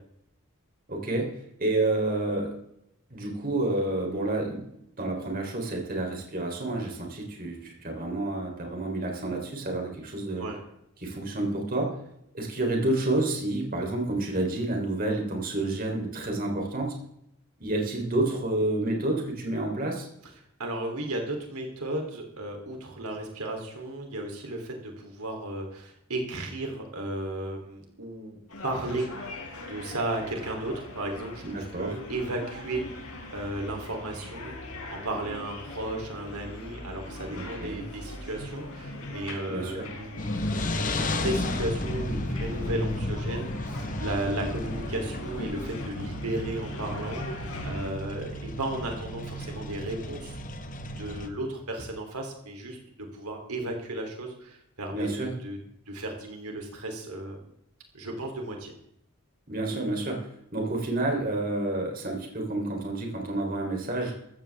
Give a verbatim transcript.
OK et heu, du coup, heu, bon là, dans la première chose, ça a été la respiration, hein. J'ai senti tu tu tu as vraiment, heu, tu as vraiment mis l'accent là-dessus. Ça a l'air de quelque chose de Ouais. qui fonctionne pour toi. Est-ce qu'il y aurait d'autres choses si, par exemple, comme tu l'as dit, la nouvelle est anxiogène, très importante, y a-t-il d'autres, heu, méthodes que tu mets en place? Alors oui, il y a d'autres méthodes, heu, outre la respiration, il y a aussi le fait de pouvoir, heu, écrire, hem, ou parler de ça à quelqu'un d'autre. Par exemple, je je D'accord. peux évacuer, heu, l'information, en parler à un proche, à un ami. Alors ça dépend des des situations, mais Bien heu, sûr. pour des situations où une vraie nouvelle anxiogène, la la communication et le fait de libérer en parlant, heu et pas en attendant forcément des réponses de l'autre personne en face, mais juste de pouvoir évacuer la chose Bien permet sûr. de de de faire diminuer le stress, heu, je pense de moitié. Bien sûr, bien sûr. Donc au final, heu, c'est un petit peu comme quand on dit quand on envoie un message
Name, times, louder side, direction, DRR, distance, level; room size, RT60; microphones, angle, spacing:
voice 1, 0.9-1.3 1.6-2.5 3.1-4.7 5.0-10.4 11.0-12.0 12.3-16.9 17.6-20.1 31.4-32.0 37.3-37.8 39.5-39.9 54.9-55.3 59.5-64.1, right 2 dB, 40° right, 1 dB, 3.6 m, -29 dB
voice 2, 20.6-28.4 28.6-50.4 51.0-55.6 55.9-57.4 57.9-58.7, right 1 dB, 85° right, 2 dB, 3.3 m, -34 dB
sound 1, 28.5-47.9, left 1 dB, 80° left, 4.0 m, -41 dB
machine squeaks to stop, 40.2-51.3, left 1 dB, 35° left, 1.2 m, -33 dB
15.0 x 14.5 x 3.5 m, 0.76 s
head